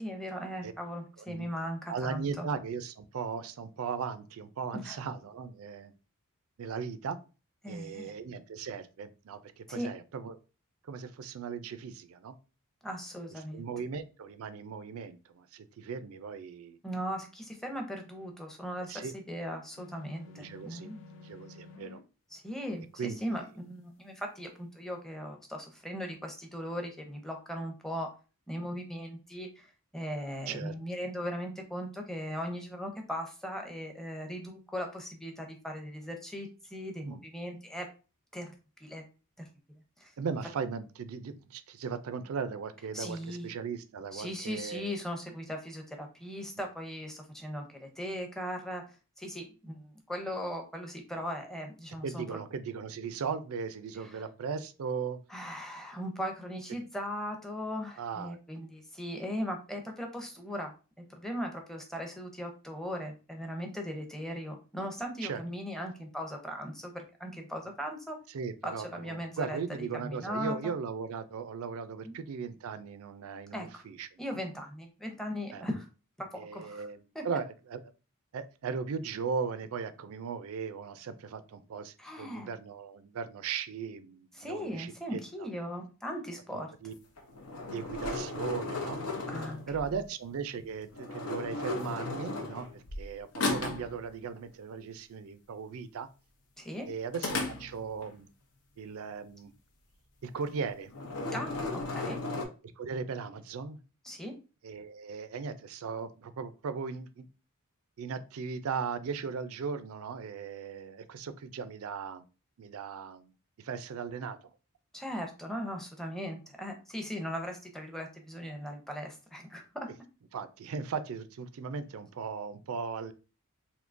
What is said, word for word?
Sì, è vero, eh, E cavolo, sì, mi con manca alla mia tanto. età che io sto un po' sto un po' avanti, un po' avanzato, no, ne nella vita, Eh. e niente serve, no, perché poi sai è Sì. proprio come se fosse una legge fisica, no, se sei in Assolutamente. movimento rimani in movimento, ma se ti fermi poi No, s chi si ferma è perduto, sono della Eh stessa sì. idea, Si assolutamente. dice così, si dice così, è vero. E Sì, sì, sì, ma, quindi mhmm, io infatti appunto io che ho sto soffrendo di questi dolori che mi bloccano un po' nei movimenti, ehm, mi mi Certo. rendo veramente conto che ogni giorno che passa, e, ehm, riduco la possibilità di fare degli esercizi, dei Mh. movimenti, è terribile, terribile. E beh, ma fai Infatti ma ti ti ti c ti sei fatta controllare da qualche da qualche Sì. specialista, da Sì, sì, qualche sì, sono seguita dal fisioterapista, poi sto facendo anche l'Etecar. Sì, sì, mhmm, quello quello sì, però è è E diciamo che sono dicono pro che dicono? Si risolve si risolverà presto? Un po' è Che cronicizzato, Ah, e ecco. quindi sì. Eh, ma è proprio la postura. Il problema è proprio stare seduti otto ore, è veramente deleterio. Nonostante io Certo. cammini anche in pausa pranzo, perché anche in pausa pranzo Sì, faccio però la mia guarda io mezz'oretta ti di dico una cosa, io io ho camminata. lavorato ho lavorato per più di vent anni in un in un Ecco, ufficio. io vent anni, vent anni Eh, fra poco. ehm, però e e e ero più giovane, poi ecco mi muovevo, ho sempre fatto un po' s tipo Eh. d'inverno inverno sci, vado in Sì, sì, bicicletta, ho anch'io. Tanti fatto un po' di sport. di equitazione, no, però Anche. adesso invece che t che dovrei fermarmi, no, perché ho proprio cambiato radicalmente la gestione di proprio vita, Sì. e adesso faccio il mhmm, il corriere. Ah, okay. Il corriere per Amazon, Sì. e e niente sto propo propo in in in attività dieci ore al giorno, no, e e questo qui già mi dà mi dà mi fa essere allenato. Certo, no, no, assolutamente. Eh, sì, sì, non avresti tra virgolette "bisogno" di andare in palestra, ecco. Sì, infatti, eh infatti ulti ultimamente è un po' un po' al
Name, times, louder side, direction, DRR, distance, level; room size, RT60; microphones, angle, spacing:
voice 1, 0.0-2.5 4.7-5.0 7.6-8.1 9.7-9.9 12.8-13.6 16.8-21.0 22.3-28.1 28.5-37.9 38.3-38.6 38.8-39.0 40.0-40.1 42.9-43.5 44.1-52.2 54.1-54.2 55.3-68.2 68.6-69.6 69.9-70.7 72.0-72.2 73.5-73.8 74.2-75.9 76.2-76.9 77.1-77.2 82.0-82.5 84.4-86.7 89.3-89.6 96.6-96.9 101.3-102.2 104.0-104.3 114.9-119.9, equal, ahead, 2 dB, 0.6 m, -38 dB
voice 2, 1.9-5.9 6.6-7.2 7.7-10.4 10.9-12.4 13.5-16.8 18.9-19.1 20.4-20.9 21.2-22.0 23.0-23.2 30.5-30.7 37.0-37.2 40.2-44.9 52.0-55.2 58.0-58.4 65.2-65.4 68.3-74.2 75.5-75.6 76.3-77.8 78.3-85.5 86.8-86.9 87.7-89.0 89.7-96.1 96.9-98.3 98.8-99.5 100.2-100.9 102.8-103.8 104.6-107.3 108.0-112.2 112.6-113.3 113.6-114.4 120.3-123.1, right 5 dB, 70° right, 12 dB, 0.4 m, -38 dB
sound 1, 19.8-22.0, left 3 dB, 60° left, 0.4 m, -51 dB
sound 2, 87.2-90.0 90.9-93.1 93.3-94.0 97.1-98.1 100.4-100.6 100.9-102.4, left 2 dB, 85° left, 0.8 m, -35 dB
3.6 x 2.7 x 2.5 m, 0.33 s
head